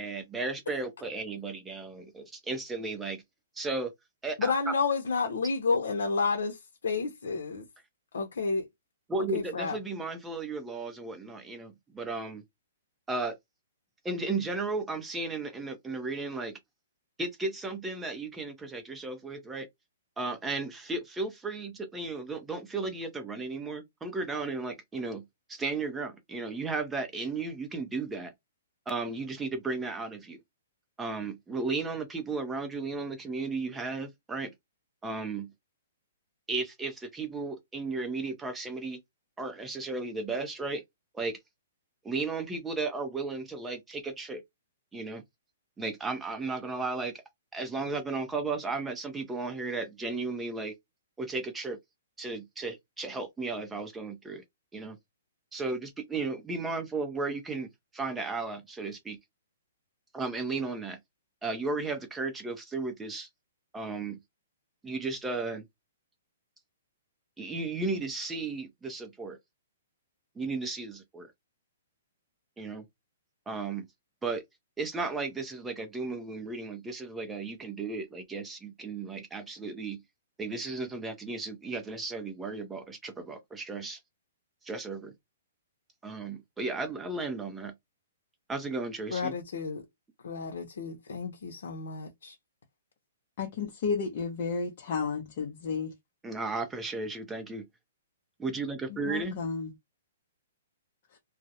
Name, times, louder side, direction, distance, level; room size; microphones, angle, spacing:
voice 1, 0.0-3.2 3.6-3.9 4.2-4.7 9.1-12.4 13.1-13.4 14.0-16.6 17.2-19.7 20.2-28.3 28.9-30.4 31.0-34.5 35.0-35.5 36.5-39.0 39.4-40.8 41.1-41.4 42.0-44.4 44.9-45.2 45.8-47.1 47.5-50.8 51.2-51.8 52.2-54.4 54.7-55.0 55.5-59.2 60.1-61.0 61.4-63.3 63.7-64.2 64.8-65.6 67.4-69.4 70.4-71.3 72.6-72.8 73.5-73.9 74.2-74.4 74.8-80.0 80.4-84.0 84.6-85.1 86.0-87.7 88.5-89.3 96.2-97.7 98.4-99.4, right 3 dB, 10° right, 0.5 m, -34 dB
voice 2, 4.4-7.7 8.1-8.7 9.3-9.8 89.1-89.8 90.2-92.3, left 4 dB, 80° left, 0.7 m, -30 dB
voice 3, 93.4-95.9 98.9-99.7, left 5 dB, 40° left, 0.7 m, -32 dB
2.3 x 2.0 x 2.8 m
hypercardioid pair, 165°, 0 cm